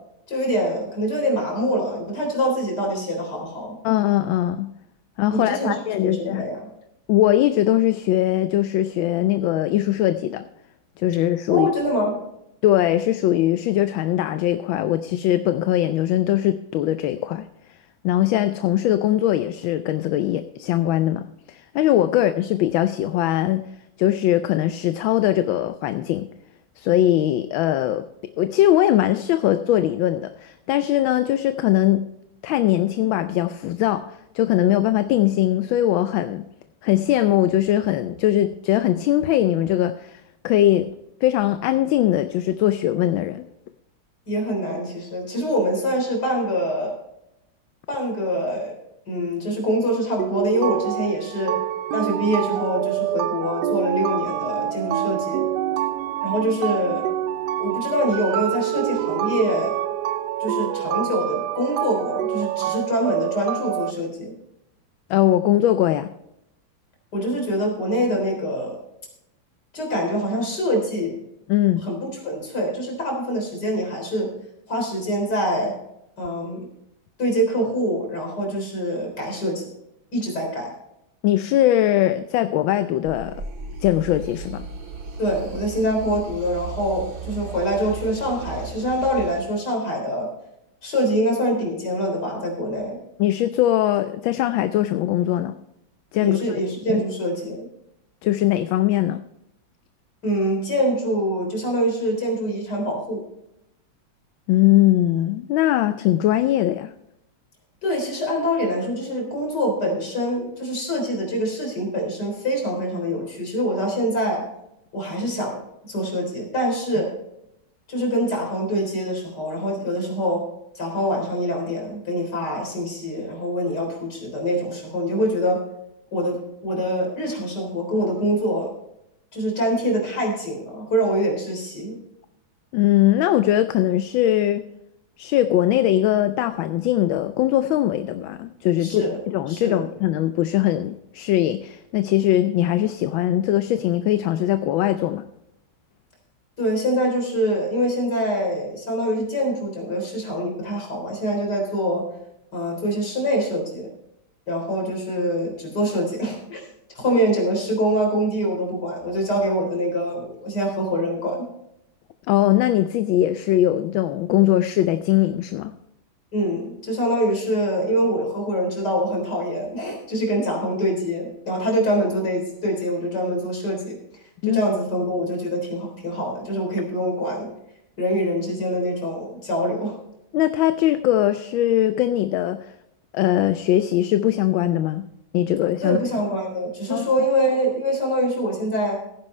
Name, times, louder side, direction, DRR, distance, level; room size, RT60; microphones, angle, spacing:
voice 1, 0.3-3.8 5.3-5.8 6.0-6.7 11.5-12.2 44.3-46.9 47.9-48.7 49.1-51.6 51.9-55.5 56.2-57.1 57.6-59.7 60.4-64.3 67.1-68.8 69.7-71.2 71.8-74.3 74.7-75.7 76.2-76.7 77.2-79.7 80.1-80.7 85.2-90.3 90.8-93.0 96.2-97.7 100.2-103.2 107.8-114.5 114.9-115.6 115.9-117.1 117.9-120.4 120.7-125.6 126.1-128.7 129.3-132.0 138.8-139.2 139.5-139.8 146.6-152.1 152.5-153.9 154.5-156.6 156.9-161.5 166.3-174.0 174.4-177.5 178.0-179.9 185.8-189.0, equal, 55° left, 0 dB, 4.3 m, -24 dB
voice 2, 3.8-4.7 5.2-6.4 7.1-10.4 11.0-11.7 12.6-17.5 18.0-23.6 24.0-26.3 26.8-28.1 28.4-32.0 32.4-36.5 36.8-40.9 41.2-43.4 65.1-66.1 71.5-71.8 81.2-83.4 83.8-84.7 93.2-95.6 96.1-96.6 96.9-97.0 98.2-99.2 104.5-106.9 132.7-134.7 135.2-145.2 162.3-165.7 174.4-174.6 180.3-182.7 183.1-185.1 185.3-186.1 186.9-187.1, left 13 dB, 85° left, 10 dB, 1.4 m, -20 dB
liquide phisio, 50.2-63.9, right 12 dB, 75° right, 1.0 m, -26 dB
sound 1, 83.0-89.4, right 4 dB, 55° right, 2.0 m, -36 dB
16.0 x 9.9 x 3.2 m, 0.82 s
omnidirectional pair, 2.1 m